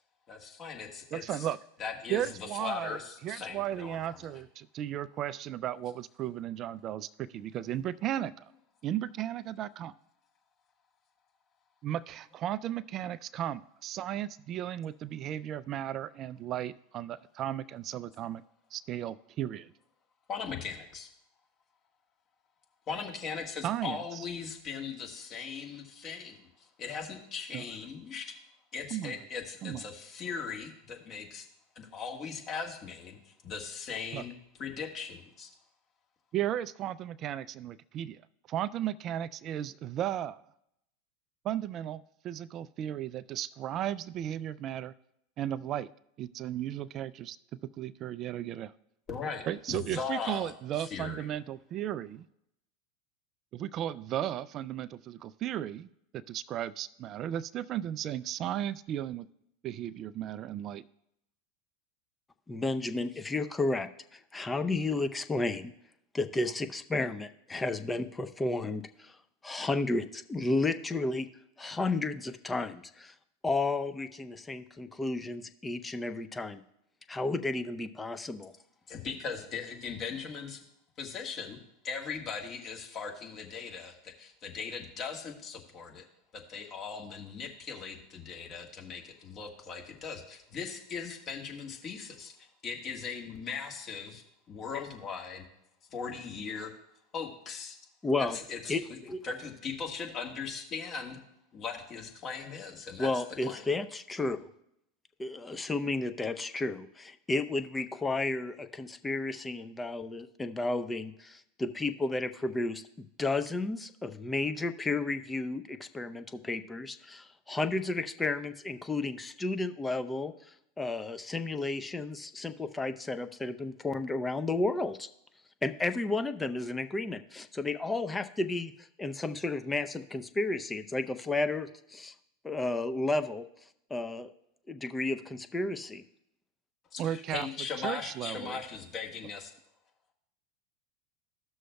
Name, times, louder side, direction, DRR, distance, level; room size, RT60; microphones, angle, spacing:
voice 1, 0.3-1.5 1.8-4.2 20.3-21.1 22.9-28.3 28.7-31.5 31.7-35.5 49.1-51.3 78.9-80.6 81.0-81.6 81.8-86.0 86.3-95.4 95.9-96.7 97.1-97.8 98.2-99.0 99.2-101.2 101.5-103.1 103.4-103.7 136.9-139.5, left 5 dB, 40° left, 1 dB, 1.6 m, -39 dB
voice 2, 1.1-1.6 2.1-8.5 8.8-9.9 11.8-18.4 18.7-19.7 23.6-24.0 27.5-27.7 28.9-29.2 29.6-29.8 34.1-34.2 36.3-38.2 38.5-40.4 41.4-44.9 45.4-45.9 46.2-47.4 47.8-48.7 49.5-52.3 53.5-55.9 56.1-59.3 59.6-60.8 137.0-137.5 137.8-138.6, right 11 dB, 40° right, 16 dB, 0.3 m, -35 dB
voice 3, 62.5-65.7 66.1-69.1 69.4-71.3 71.6-73.1 73.4-76.6 77.1-78.5 98.0-98.4 98.7-99.2 103.0-104.4 105.2-112.8 113.2-120.3 120.8-125.1 125.6-128.7 129.0-132.1 132.4-133.4 133.9-134.3 134.7-136.0, left 2 dB, 15° left, 9 dB, 0.6 m, -32 dB
14.5 x 6.2 x 2.3 m, 0.78 s
hypercardioid pair, 90°, 0 cm